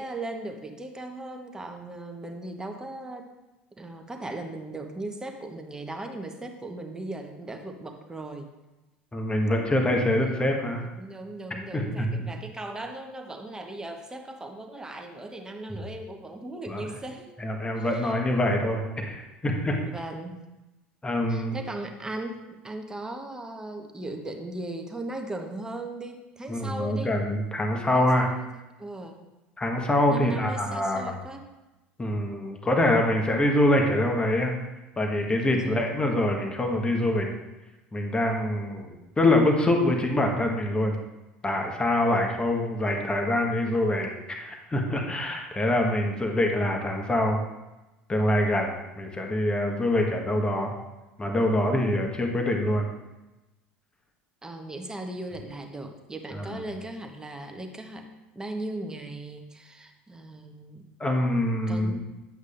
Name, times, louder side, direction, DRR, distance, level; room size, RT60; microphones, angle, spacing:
voice 1, 0.0-3.3 3.8-8.5 10.8-17.3 17.8-18.1 19.9-20.4 21.3-27.2 27.9-29.2 30.1-31.5 35.5-35.9 54.4-58.1 58.3-60.8 61.7-62.0, right 2 dB, 10° right, 3 dB, 1.2 m, -38 dB
voice 2, 9.1-10.8 11.7-12.3 16.7-16.8 17.4-19.8 21.0-21.6 26.5-28.3 29.6-31.2 32.0-34.6 35.0-37.3 37.9-41.0 41.4-47.4 48.1-50.7 51.2-52.9 56.3-56.6 61.0-62.0, left 1 dB, 15° left, 2 dB, 1.4 m, -25 dB
10.5 x 8.0 x 2.6 m, 1.0 s
figure-of-eight pair, 70°, 6 cm